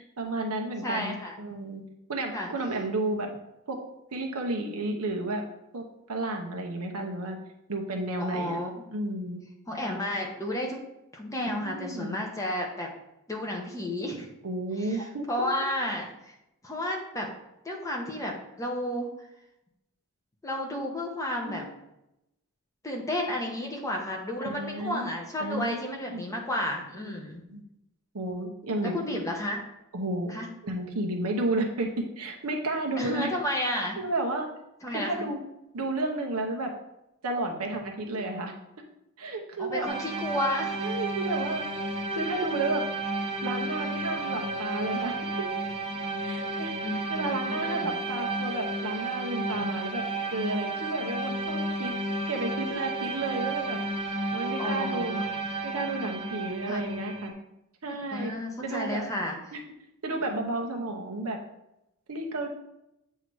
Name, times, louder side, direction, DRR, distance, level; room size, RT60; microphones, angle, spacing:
voice 1, 0.0-1.8 2.1-3.3 3.7-3.8 4.1-5.4 5.7-7.4 7.7-8.6 8.9-9.4 11.4-12.2 14.4-15.3 21.4-21.6 23.6-23.7 24.4-26.2 27.0-27.1 27.5-27.6 28.1-29.2 29.9-30.3 30.6-33.3 34.0-34.5 34.9-35.4 35.7-36.7 37.2-38.5 39.2-39.9 40.8-41.6 42.1-42.8 43.4-45.5 46.2-46.8 47.1-50.1 50.3-51.9 52.3-53.8 54.3-55.2 55.6-57.3 57.8-58.3 58.6-59.0 59.5-59.6 60.0-61.4 62.1-62.5, right 2 dB, 75° right, 2 dB, 0.9 m, -32 dB
voice 2, 0.8-1.3 2.3-2.5 8.2-8.8 9.7-10.8 11.1-12.9 13.3-14.3 14.9-15.0 15.3-16.3 16.6-17.3 17.6-19.1 20.4-21.7 22.8-27.4 28.8-29.6 30.3-30.5 33.0-34.0 34.8-35.3 39.6-41.0 46.8-47.9 54.4-55.3 56.7-56.8 58.1-59.4, left 1 dB, 15° left, 0 dB, 0.9 m, -32 dB
sound 1, 39.9-57.3, right 2 dB, 25° right, 0.9 m, -32 dB
8.1 x 2.8 x 4.7 m, 0.85 s
head